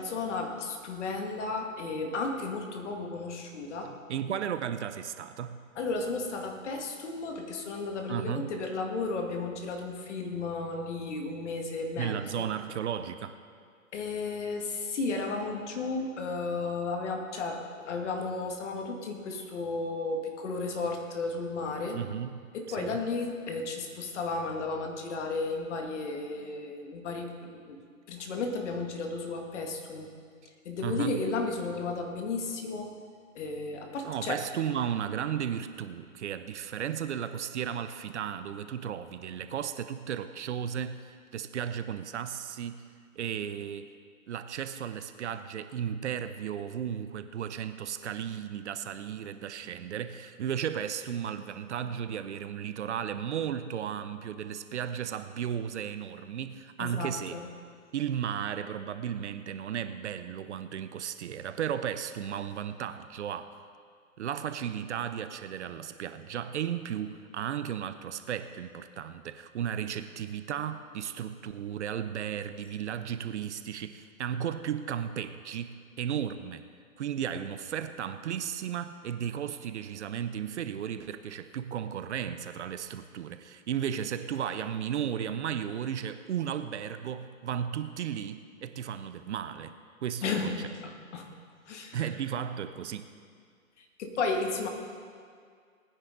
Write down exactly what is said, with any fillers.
Zona stupenda e anche molto poco conosciuta. E in quale località sei stata? Allora, sono stata a Paestum perché sono andata praticamente uh-huh. per lavoro, abbiamo girato un film lì un mese e mezzo. Nella zona archeologica? Eh, sì, eravamo giù, eh, avevamo, cioè, avevamo, stavamo tutti in questo piccolo resort sul mare uh-huh. e poi sì. da lì eh, ci spostavamo, andavamo a girare in varie... In vari, principalmente abbiamo girato su a Paestum e devo uh-huh. dire che là mi sono trovata benissimo. Eh, a parte, no, cioè... Paestum ha una grande virtù che, a differenza della costiera amalfitana, dove tu trovi delle coste tutte rocciose, le spiagge con i sassi e l'accesso alle spiagge impervio ovunque, duecento scalini da salire e da scendere, invece Paestum ha il vantaggio di avere un litorale molto ampio, delle spiagge sabbiose enormi, anche esatto. se il mare probabilmente non è bello quanto in costiera, però Paestum ha un vantaggio, ha la facilità di accedere alla spiaggia e in più ha anche un altro aspetto importante, una ricettività di strutture, alberghi, villaggi turistici e ancor più campeggi enorme. Quindi hai un'offerta amplissima e dei costi decisamente inferiori perché c'è più concorrenza tra le strutture. Invece se tu vai a minori, a maiori, c'è un albergo, vanno tutti lì e ti fanno del male. Questo è il concetto. E di fatto è così. Che poi, insomma,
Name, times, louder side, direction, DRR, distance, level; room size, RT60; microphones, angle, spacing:
voice 1, 0.0-3.9 5.8-12.5 13.9-22.0 22.5-27.8 28.1-30.1 30.6-32.9 33.4-34.5 56.8-57.5 90.2-91.3 91.7-92.0 93.8-94.7, left 3 dB, 55° left, 3 dB, 2.2 m, -34 dB
voice 2, 3.8-5.6 8.1-8.5 12.0-13.4 21.9-23.0 30.8-31.2 34.0-42.8 43.1-43.9 44.3-57.4 57.9-63.5 64.2-76.7 77.0-90.7 91.9-93.1, right 9 dB, 55° right, 10 dB, 0.8 m, -35 dB
19.5 x 9.9 x 3.9 m, 2.1 s
hypercardioid pair, 135°, 42 cm